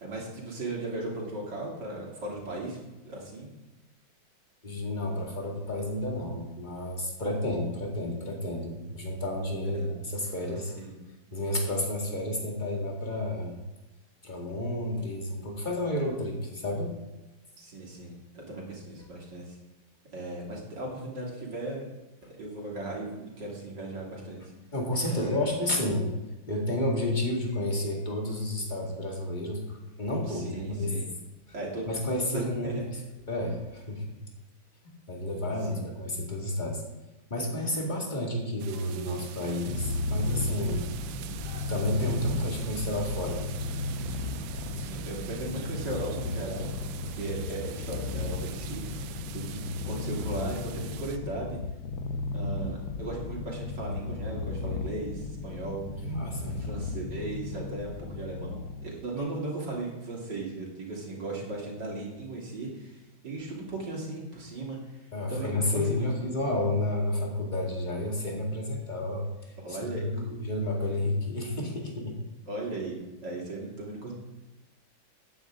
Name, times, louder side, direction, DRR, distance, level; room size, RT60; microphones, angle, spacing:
voice 1, 0.0-3.5 9.7-9.9 10.8-10.9 17.6-19.6 20.1-21.8 22.4-24.4 25.1-25.3 30.3-31.1 31.5-31.9 32.2-32.9 35.6-35.8 44.7-51.6 52.3-55.9 56.4-66.1 69.6-70.3 72.5-74.1, right 2 dB, 60° right, -3 dB, 3.4 m, -37 dB
voice 2, 4.6-10.8 11.3-13.6 14.2-17.0 24.7-26.1 26.5-31.0 31.9-33.0 33.3-34.2 34.8-36.8 37.3-40.9 41.4-43.5 56.0-56.6 59.2-59.3 65.1-69.3 69.7-72.2, left 1 dB, 25° left, -1 dB, 2.2 m, -31 dB
sound 1, 38.6-51.2, right 11 dB, 80° right, 1.4 m, -44 dB
Purr, 39.6-59.0, left 3 dB, 80° left, 1.7 m, -35 dB
13.5 x 9.9 x 3.7 m, 1.1 s
omnidirectional pair, 2.1 m